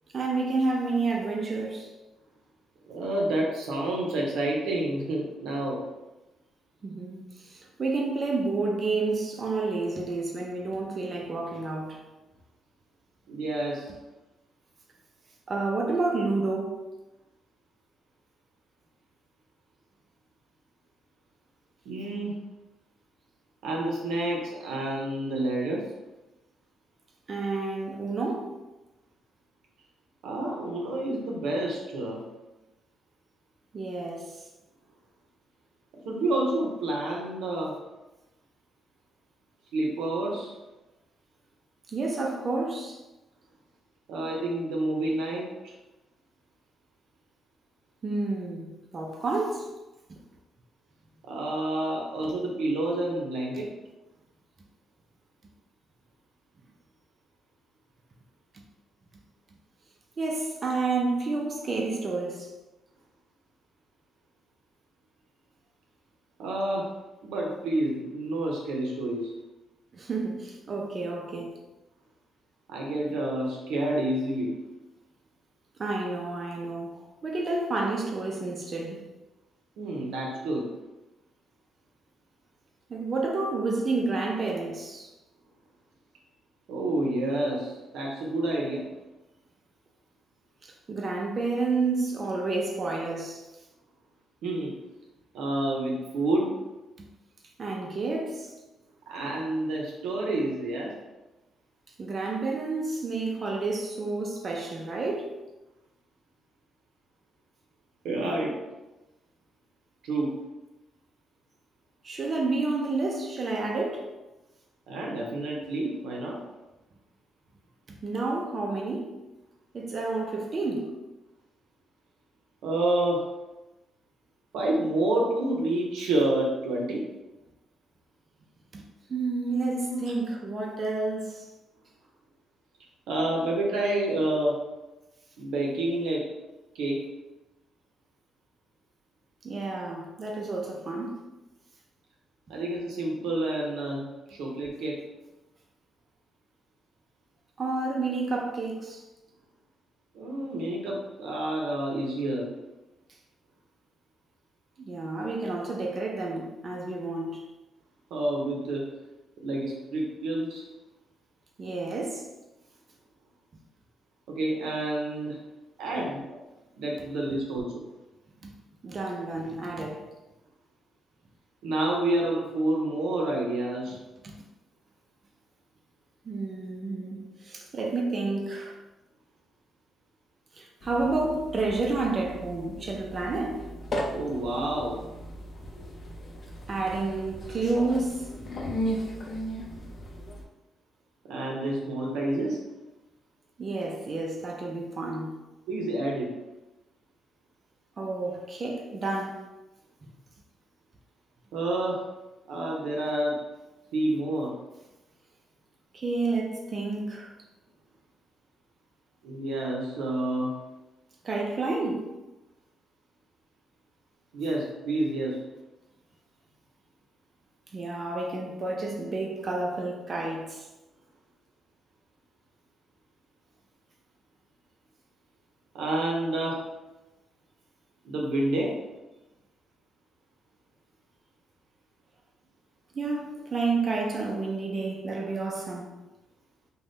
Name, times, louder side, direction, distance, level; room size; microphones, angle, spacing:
voice 1, 0.1-1.9 6.8-12.0 15.5-16.8 27.3-28.6 33.7-34.5 41.9-43.0 48.0-49.7 50.1-50.2 60.2-62.6 69.9-71.6 75.8-79.1 82.9-85.1 90.6-93.5 97.0-97.1 97.6-98.5 102.0-105.4 112.0-114.1 117.9-119.1 119.7-121.0 128.7-128.8 129.1-131.5 139.4-141.2 147.6-149.0 154.8-157.5 161.6-162.3 168.4-168.5 168.8-170.1 174.2-174.4 176.2-178.8 180.5-183.7 186.7-188.3 193.6-195.4 198.0-199.5 200.0-200.1 205.9-207.3 211.2-212.1 217.7-220.7 232.9-235.9, right 3 dB, 40° right, 0.4 m, -30 dB
voice 2, 2.9-5.8 13.3-13.9 21.8-22.3 23.6-25.8 30.2-32.2 36.0-37.8 39.7-40.5 44.1-45.7 51.2-53.7 66.4-69.3 72.7-74.6 79.8-80.7 86.7-88.8 94.4-94.7 95.3-96.6 99.1-100.9 108.0-108.6 110.0-110.4 114.9-116.4 122.6-123.3 124.5-127.1 129.4-130.0 133.1-134.6 135.4-136.3 136.7-137.1 142.5-145.0 150.1-152.5 158.1-158.9 159.4-160.7 164.3-165.4 165.8-166.3 166.8-167.8 171.6-174.0 184.1-185.0 191.3-192.6 195.7-196.3 201.5-202.1 202.5-203.4 203.9-204.5 209.2-210.6 214.3-215.4 225.7-226.7 228.0-228.8, right 1 dB, 85° right, 0.6 m, -29 dB
sound 1, 180.8-190.4, equal, 45° left, 0.6 m, -37 dB
2.6 x 2.2 x 3.4 m
cardioid pair, 90°, 0 cm